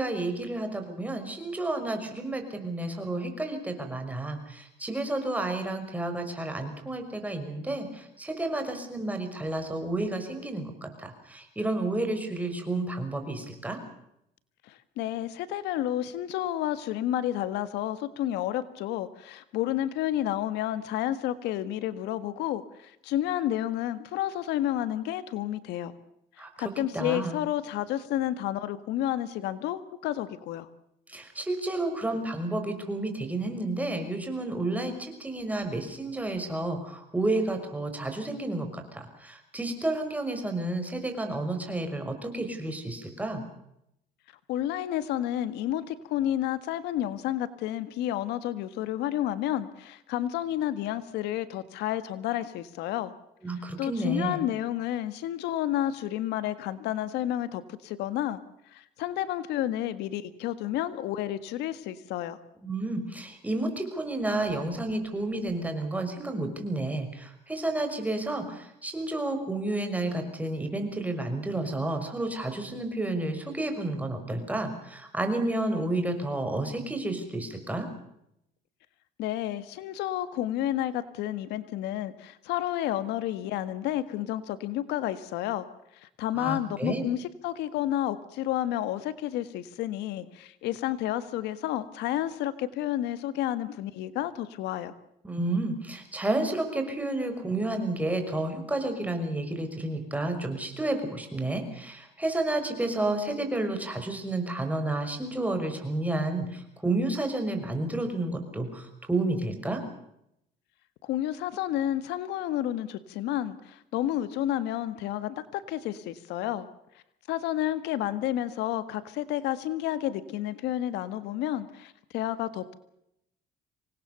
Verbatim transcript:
얘기를 하다 보면 신조어나 줄임말 때문에 서로 헷갈릴 때가 많아. 집에서도 아이랑 대화가 잘 안 통할 때가 있는데 세대마다 쓰는 말이 달라서 오해가 생기는 것 같아. 이런 오해를 줄일 좋은 방법이 있을까? 네, 세대별로 신조어와 줄임말이 달라서 소통이 어렵죠. 모르는 표현이 나오면 자연스럽게 의미를 물어보고 중요한 내용은 풀어서 설명하는 게 도움이 돼요. 아, 가끔씩 그렇겠다. 서로 자주 쓰는 단어를 공유하는 시간도 효과적이고요. 실제로 그런 방법이 도움이 되긴 했는데 요즘은 온라인 채팅이나 메신저에서 오해가 더 자주 생기는 것 같아. 디지털 환경에서는 세대 간 언어 차이를 어떻게 줄일 수 있을까? 온라인에서는 이모티콘이나 짧은 영상 같은 비언어적 요소를 활용하면 감정이나 뉘앙스를 더 잘 전달할 수 있어요. 아, 또 중요한 그렇겠네. 내용은 신조어나 줄임말에 간단한 설명을 덧붙이거나 상대방 표현을 미리 익혀두면 오해를 줄일 수 있어요. 음, 이모티콘이나 영상이 도움이 된다는 건 생각 못 했네. 회사나 집에서 신조어 공유의 날 같은 이벤트를 만들어서 서로 자주 쓰는 표현을 소개해 보는 건 어떨까? 아니면 오히려 더 어색해질 수도 있을까? 네, 신조어 공유의 날 같은 이벤트는 서로의 언어를 이해하는데 긍정적인 효과가 있어요. 아, 다만 너무 그래? 공식적이거나 억지로 하면 어색해질 수 있으니 일상 대화 속에서 자연스럽게 표현을 소개하는 분위기가 더 좋아요. 음, 자연스럽게 표현을 공유하는 게 더 효과적이라는 얘기를 들으니까 좀 시도해 보고 싶네. 회사나 집에서 세대별로 자주 쓰는 단어나 신조어를 정리한 공유 사전을 만들어 두는 것도 도움이 될까? 공유 사전은 참고용으로는 좋지만 너무 의존하면 대화가 딱딱해질 수 있어요. 사전을 함께 만들면서 각 세대가 신기하게 느끼는 표현을 나눠보면 대화가 더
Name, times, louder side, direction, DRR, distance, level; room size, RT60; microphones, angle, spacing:
voice 1, 0.0-13.8 26.4-27.4 31.1-43.4 53.4-54.4 62.6-77.9 86.3-87.0 95.2-109.8, right 2 dB, 10° right, 5 dB, 6.2 m, -31 dB
voice 2, 14.7-25.9 26.6-30.7 44.5-53.1 53.8-58.4 58.7-62.4 79.2-85.6 86.0-94.9 111.0-116.7 117.3-122.7, left 12 dB, 90° left, 13 dB, 1.7 m, -30 dB
26.5 x 19.5 x 6.9 m, 0.79 s
cardioid pair, 110°, 17 cm